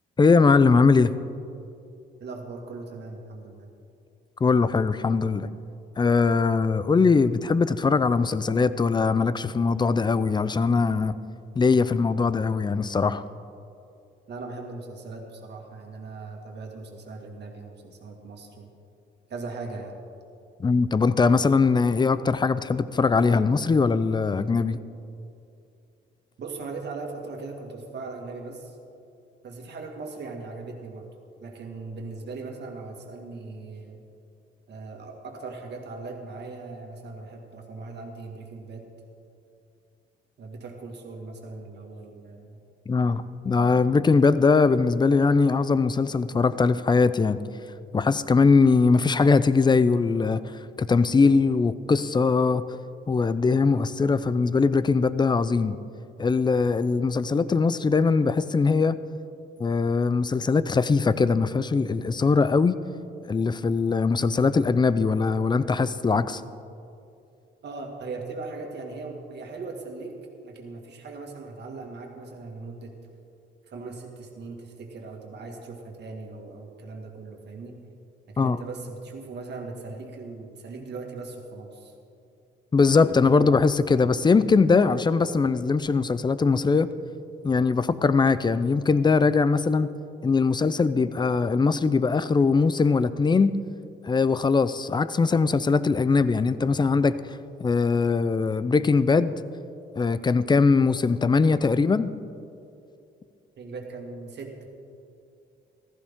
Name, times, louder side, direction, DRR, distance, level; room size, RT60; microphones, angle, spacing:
voice 1, 0.2-1.1 4.4-5.5 6.0-11.2 11.6-13.2 20.6-24.8 42.9-47.4 47.9-50.4 50.8-52.6 53.1-55.8 56.2-59.0 59.6-62.8 63.3-66.4 78.4-78.6 82.7-86.9 87.4-89.9 90.2-93.6 94.0-97.2 97.6-99.3 100.0-102.1, left 4 dB, 20° left, 15 dB, 0.5 m, -21 dB
voice 2, 2.2-3.7 14.3-18.7 19.3-19.9 26.4-28.8 29.4-31.1 31.4-34.0 34.7-38.9 40.4-42.6 67.6-70.2 70.4-73.0 73.6-77.8 78.3-81.9 103.6-104.7, right 3 dB, 60° right, 2 dB, 2.0 m, -39 dB
15.0 x 13.5 x 3.7 m, 2.6 s
cardioid pair, 90°, 20 cm